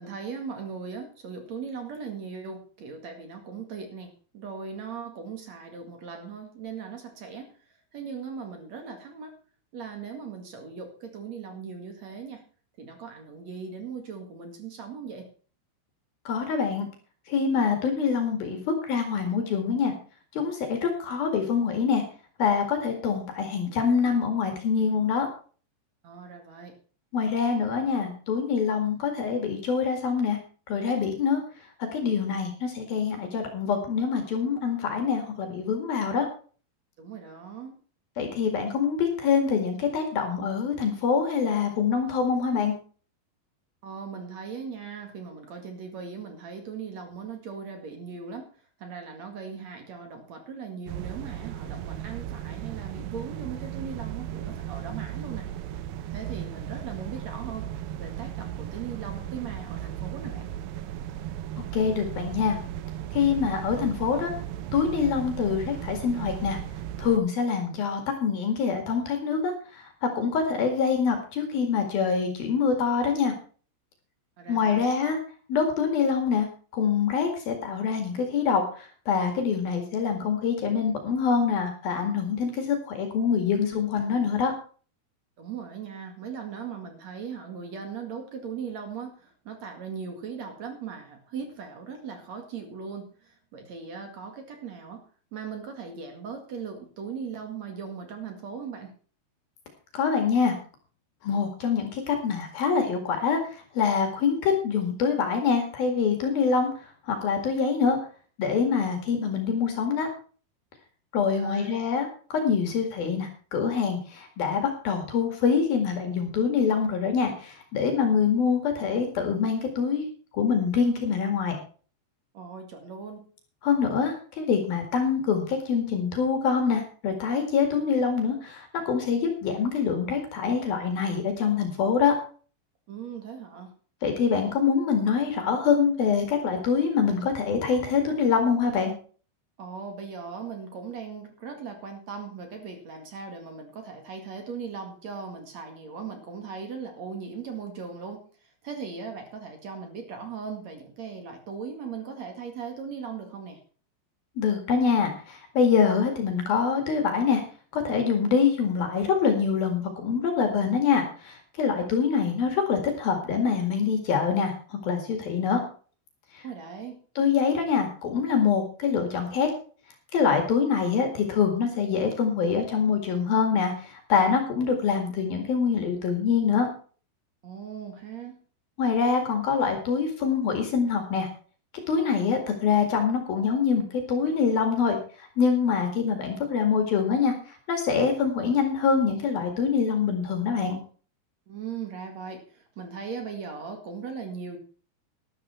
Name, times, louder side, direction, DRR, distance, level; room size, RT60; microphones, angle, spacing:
voice 1, 0.0-7.5 7.9-9.3 9.7-12.4 12.8-15.3 26.0-26.7 37.0-37.8 43.8-48.5 48.8-55.5 56.1-57.7 58.0-60.5 74.4-74.9 85.4-95.0 95.3-98.9 111.3-111.8 122.3-123.2 132.9-133.7 139.6-148.2 148.6-153.6 166.4-167.0 177.4-178.4 191.5-194.6, right 6 dB, 45° right, 5 dB, 2.5 m, -38 dB
voice 2, 16.3-16.9 17.3-19.9 20.3-22.0 22.4-25.3 27.1-30.4 30.7-31.4 31.9-36.3 38.2-42.7 61.7-62.6 63.1-64.3 64.7-66.6 67.0-73.3 74.5-75.2 75.5-76.5 76.7-84.5 99.9-100.6 101.2-103.4 103.8-106.7 107.1-108.0 108.4-110.1 111.1-120.0 120.4-121.6 123.6-132.2 134.0-138.9 154.4-157.4 157.7-165.6 166.3-166.4 167.2-169.5 170.1-176.7 178.8-181.3 181.9-187.3 187.7-190.8, left 6 dB, 60° left, 4 dB, 3.5 m, -25 dB
sound 1, 50.9-67.2, right 11 dB, 90° right, 2.0 m, -36 dB
12.5 x 11.5 x 4.4 m, 0.40 s
omnidirectional pair, 5.4 m